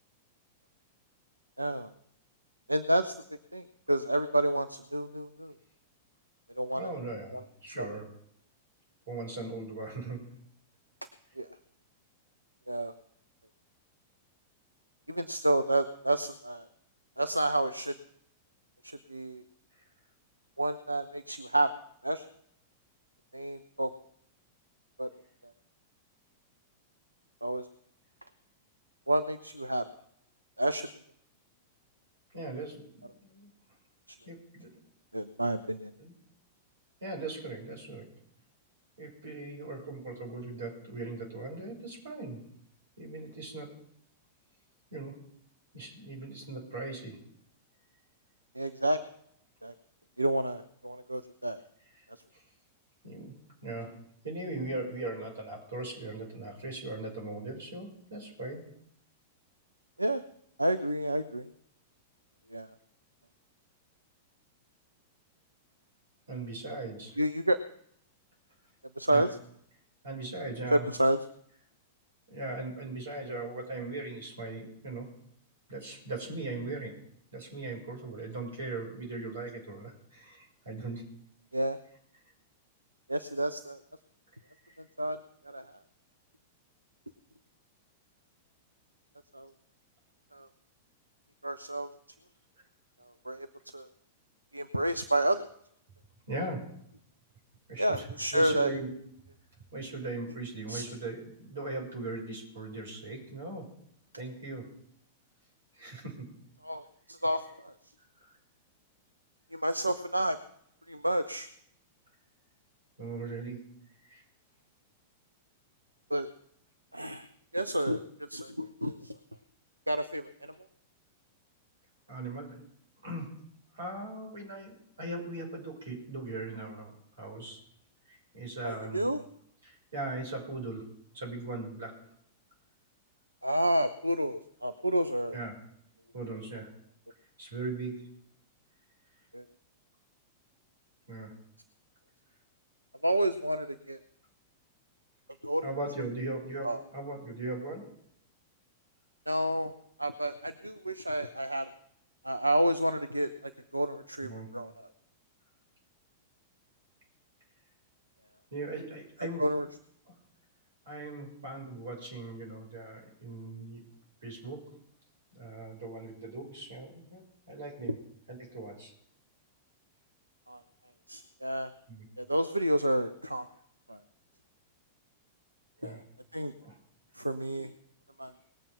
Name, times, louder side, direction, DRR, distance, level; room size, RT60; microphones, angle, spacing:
voice 1, 1.6-1.9 2.7-3.2 3.5-5.5 6.6-6.9 7.3-7.4 7.8-7.9 11.4-11.5 12.7-12.9 15.1-16.7 17.2-17.9 18.8-19.4 20.6-21.7 22.0-22.3 23.3-23.9 25.0-25.1 27.4-27.7 29.1-29.8 30.6-30.9 34.1-34.2 35.1-35.9 48.5-49.0 49.6-49.7 50.2-51.6 60.0-60.2 60.6-61.5 62.5-62.7 67.2-67.6 69.0-69.3 70.7-71.2 81.5-81.8 83.1-83.8 85.0-85.2 85.4-85.8 89.3-89.5 90.3-90.5 91.4-91.9 93.2-93.5 93.7-93.9 94.5-95.5 97.8-98.7 100.7-100.9 106.6-107.7 109.5-110.4 110.9-111.5 116.1-116.3 116.9-117.3 117.5-119.2 119.9-120.5 128.6-129.2 133.4-135.4 139.3-139.4 143.0-144.0 145.4-145.7 146.6-146.8 149.3-149.7 150.0-151.7 152.2-154.9 159.4-159.7 170.5-170.6 171.1-171.7 172.2-173.5 173.9-174.0 175.8-176.0 176.3-176.5 177.1-177.7 178.2-178.3, right 1 dB, 85° right, 10 dB, 0.6 m, -30 dB
voice 2, 6.7-8.1 9.1-10.2 32.3-33.5 34.2-34.7 36.0-36.1 37.0-38.1 39.0-42.4 43.0-43.7 44.9-45.2 45.7-47.2 52.3-52.4 53.0-53.3 53.6-53.9 54.2-58.6 66.3-67.2 69.1-69.2 70.0-70.9 72.3-75.1 75.7-77.0 77.3-81.1 84.6-84.8 96.3-96.7 97.7-98.0 98.3-98.9 99.7-103.7 104.1-104.6 105.8-106.3 108.2-108.3 113.0-113.6 114.1-114.2 122.1-122.6 123.0-123.3 123.7-126.9 127.2-127.6 128.1-129.1 129.6-130.9 131.1-132.0 135.3-135.5 136.1-136.7 137.4-138.0 141.1-141.3 145.6-147.9 154.2-154.5 158.5-159.4 160.1-160.2 160.9-163.8 164.2-164.7 165.3-167.9 168.3-168.9 171.9-172.0 175.8-176.0 176.6-176.8, right 2 dB, 65° right, 1 dB, 6.3 m, -39 dB
20.0 x 7.5 x 5.9 m, 0.70 s
figure-of-eight pair, 95°, 0 cm